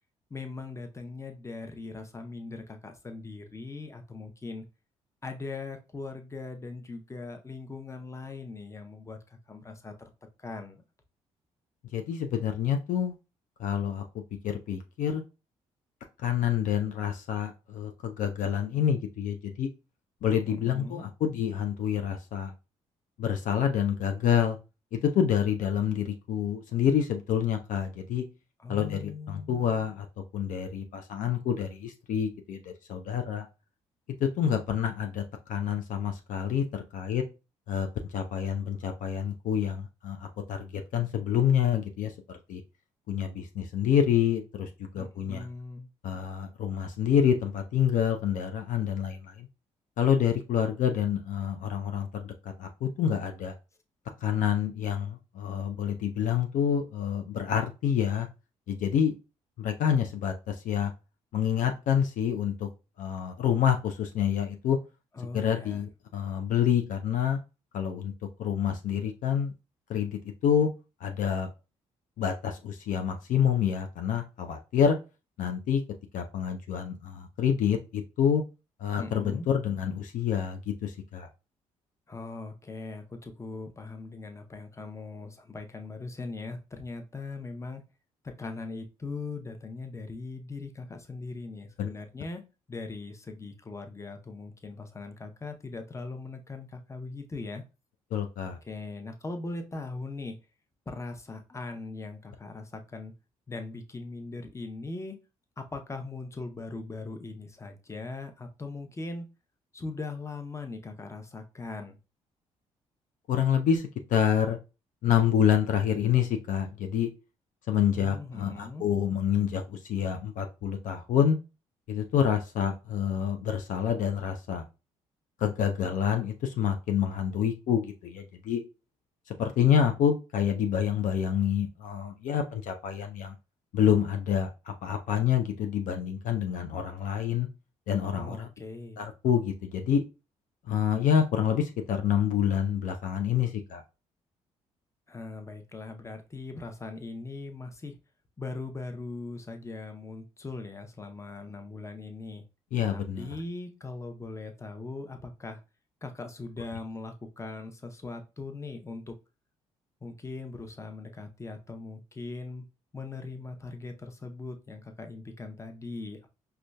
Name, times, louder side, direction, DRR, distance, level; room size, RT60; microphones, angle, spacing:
voice 1, 0.3-4.7 5.2-9.9 10.4-10.8 20.5-21.1 28.6-29.6 44.9-45.9 65.2-65.9 79.0-79.5 82.1-87.8 88.2-92.4 92.7-97.6 98.6-100.4 100.9-103.1 103.5-105.2 105.6-109.3 109.7-112.0 117.9-118.9 138.1-139.0 145.1-148.0 148.4-152.5 152.9-155.6 156.0-159.2 160.0-162.7 162.9-166.3, left 3 dB, 20° left, 5 dB, 0.7 m, -40 dB
voice 2, 11.9-13.1 13.6-14.0 14.4-15.2 16.2-19.7 20.2-22.5 23.2-24.6 24.9-28.2 28.7-30.1 30.3-33.5 34.2-35.2 35.5-37.2 37.7-37.9 38.1-42.6 43.1-45.5 46.0-49.5 50.0-53.5 54.2-58.3 58.7-59.2 59.6-60.9 61.3-62.7 63.0-64.8 65.3-67.4 67.7-68.1 68.4-69.5 69.9-70.7 71.0-71.5 72.2-75.0 75.4-75.8 76.1-78.4 78.8-81.3 91.8-91.9 98.1-98.6 113.3-113.8 114.1-114.6 115.0-117.1 117.7-121.4 121.9-124.6 125.4-128.6 129.3-133.3 133.7-137.5 137.9-138.5 139.0-140.0 140.7-143.8 152.7-153.4, left 8 dB, 55° left, 5 dB, 0.4 m, -27 dB
4.9 x 2.2 x 2.2 m, 0.29 s
hypercardioid pair, 45°, 16 cm